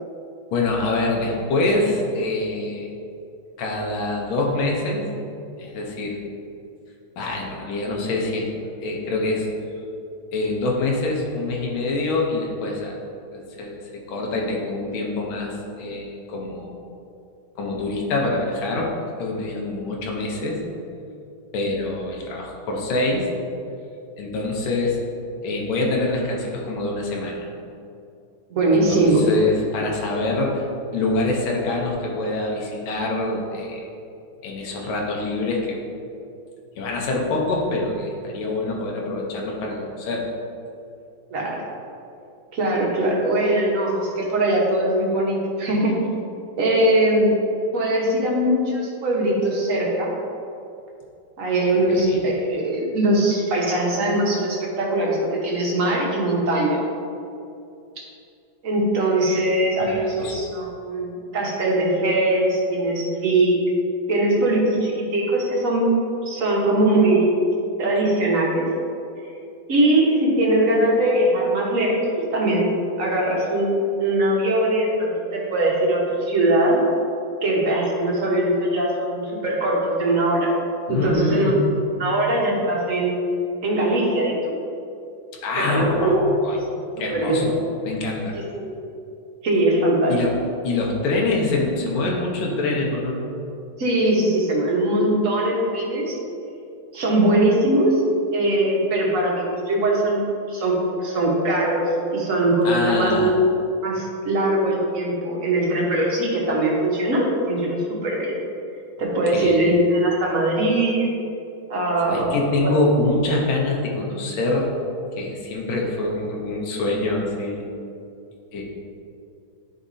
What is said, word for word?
Bueno, a ver, después, eh, cada dos meses, es decir, ah, en realidad no sé si es, eh, creo que es eh, dos meses, un mes y medio, y después ah, se, se corta y tengo un tiempo más eh, como, como turista para viajar. Creo que me dieron como ocho meses, pero el trabajo es por seis, entonces eh, voy a tener descansitos como de una semana. Buenísimo. Entonces, para saber lugares cercanos que pueda visitar eh, en esos ratos libres que, que van a ser pocos, pero que estaría bueno poder aprovecharlos para conocer. Claro, claro, claro. Bueno, no, es que por allá todo es muy bonito. Eh, puedes ir a muchos pueblitos cerca. Hay Ok, unos, eh, los paisajes además son espectaculares porque tienes mar y montaña. Entonces, hay unos que hermoso. son Castel de Fez, tienes Vic, tienes pueblitos chiquiticos que son, son como muy tradicionales. Y si tienes ganas de viajar más lejos, pues también agarras un, un avión y de pronto te puedes ir a otra ciudad, que veas, los aviones allá son súper cortos, de una hora. Entonces, en Mm. una hora ya estás en, en Galicia de tú, que Ah, tampoco ay, es qué súper hermoso. lejos. Me encanta. Sí, sí, sí, es ¿Y, la- fantástico. y los trenes? ¿Se, se mueven mucho en trenes o no? Sí, sí, sí, se mueven un montón en trenes, son buenísimos, eh, pero para mi gusto igual son, son, son caros y son un poquito más, Ah, más largo el tiempo en el tren, pero sí que también funciona, funciona súper bien. Te ok. puedes ir en tren hasta Madrid. ¿Sabes qué? ah, Tengo muchas ganas de conocer, que siempre fue un, un sueño así, eh,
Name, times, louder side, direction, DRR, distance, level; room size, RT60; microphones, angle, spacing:
voice 1, 0.5-2.9 3.6-5.1 5.6-6.2 7.2-9.5 10.3-13.0 13.3-16.8 17.6-18.9 19.2-20.6 21.5-23.3 24.2-25.0 25.4-27.5 28.7-30.6 30.9-33.9 34.4-35.8 36.8-40.3 51.9-52.2 59.8-60.3 80.9-81.7 85.4-86.6 87.0-87.5 87.8-88.4 90.1-90.3 90.6-93.2 102.7-103.3 109.3-109.7 112.1-114.7 115.2-117.7 118.5-118.6, left 2 dB, 80° left, -1 dB, 1.6 m, -25 dB
voice 2, 28.5-29.2 41.3-41.6 42.5-46.0 46.6-47.3 47.7-50.1 51.4-56.8 58.6-63.6 64.1-66.0 66.2-67.4 67.8-68.7 69.7-72.0 72.3-72.7 73.0-73.7 74.0-76.8 77.4-80.5 80.9-81.5 82.0-83.2 83.6-84.5 85.6-86.3 87.0-87.4 88.3-88.7 89.4-90.1 93.8-96.2 96.9-98.0 98.3-103.4 103.8-108.4 109.0-111.1 111.7-112.3 112.6-112.8, right 1 dB, 45° right, -3 dB, 1.3 m, -21 dB
10.5 x 4.1 x 2.7 m, 2.6 s
omnidirectional pair, 2.2 m